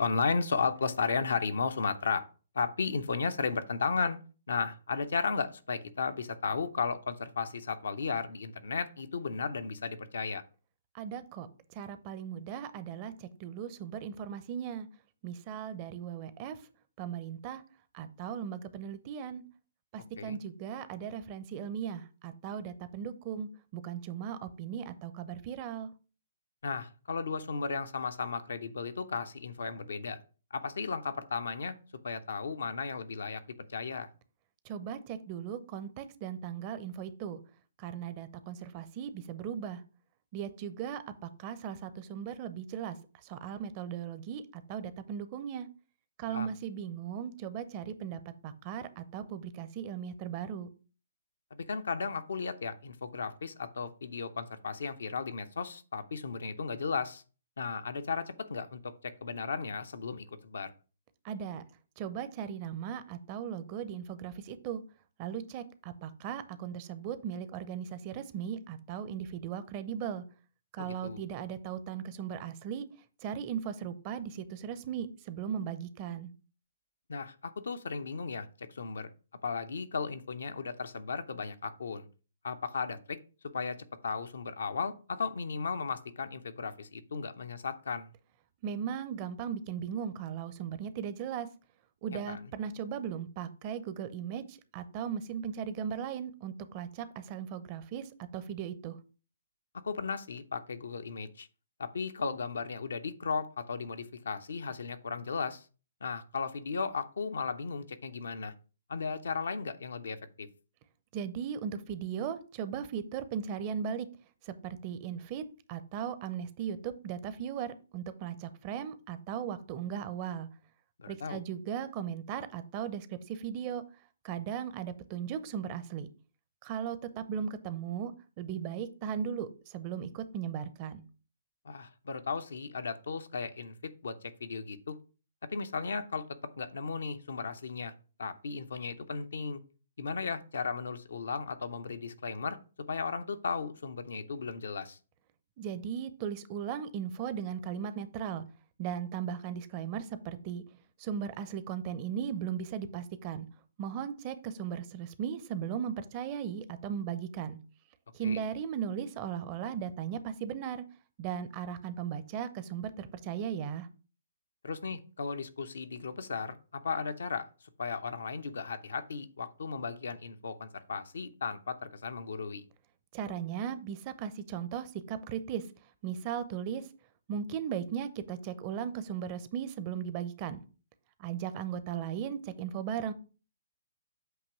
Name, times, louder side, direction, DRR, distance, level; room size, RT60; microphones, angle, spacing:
voice 1, 0.0-2.3 2.5-4.2 4.5-10.4 20.2-20.4 26.6-30.2 30.5-31.7 32.0-33.4 33.7-34.1 46.3-46.5 51.5-57.2 57.6-60.7 70.8-71.2 77.1-79.1 79.4-82.1 82.4-83.2 83.4-83.8 84.0-88.1 92.3-92.4 99.8-101.5 101.8-105.6 106.0-108.5 108.9-110.5 121.0-121.4 131.6-133.8 134.0-135.0 135.5-136.3 136.6-137.9 138.2-139.6 140.0-142.6 142.9-145.0 158.2-158.4 164.6-167.4 167.8-172.6, left 5 dB, 65° left, 10 dB, 0.7 m, -35 dB
voice 2, 10.9-11.5 11.7-14.9 15.2-16.6 17.0-17.6 17.9-19.4 19.9-25.9 34.6-37.4 37.8-39.8 40.3-42.9 43.2-45.7 46.2-50.7 61.2-61.6 62.0-64.8 65.2-70.2 70.7-72.9 73.2-76.3 88.6-91.5 92.0-99.0 111.1-114.1 114.4-115.4 115.7-120.5 121.1-123.8 124.2-126.1 126.6-131.0 145.6-148.4 148.8-150.6 151.0-153.5 153.8-157.6 158.1-160.8 161.2-163.9 173.1-175.6 176.0-176.9 177.3-180.6 181.2-183.1, right 8 dB, 30° right, 13 dB, 0.7 m, -37 dB
7.9 x 2.9 x 5.9 m, 0.36 s
figure-of-eight pair, 125°, 0 cm